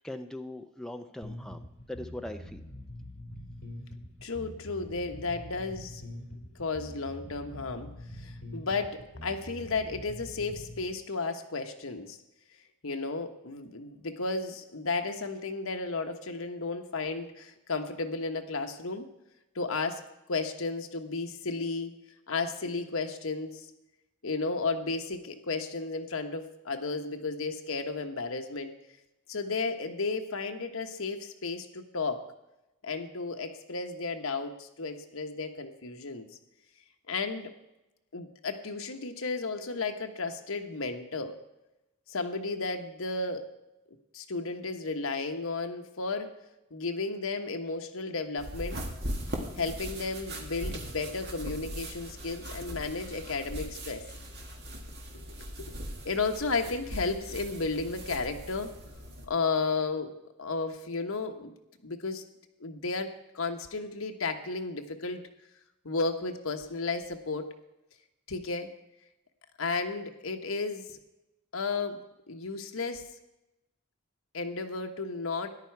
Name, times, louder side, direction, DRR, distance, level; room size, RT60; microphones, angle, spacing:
voice 1, 0.0-1.6 1.9-2.6, left 1 dB, 5° left, 6 dB, 0.4 m, -40 dB
sound 1, 1.2-10.8, left 1 dB, 55° left, 4.1 m, -44 dB
voice 2, 4.2-6.0 6.5-7.9 8.1-12.2 12.8-19.1 19.5-20.0 20.3-21.9 22.3-23.7 24.2-28.7 29.3-32.2 32.8-36.3 37.1-37.5 38.1-41.4 42.1-43.5 44.1-46.3 46.7-48.8 49.5-54.0 55.1-55.7 56.0-58.7 59.2-60.1 60.4-61.5 61.8-62.2 62.6-65.2 65.8-67.5 68.3-68.7 69.6-71.0 71.5-72.0 72.3-73.0 74.3-75.5, left 3 dB, 75° left, 6 dB, 1.2 m, -33 dB
sound 2, 48.4-59.3, equal, 50° right, 1.9 m, -40 dB
13.5 x 10.5 x 4.6 m, 0.94 s
head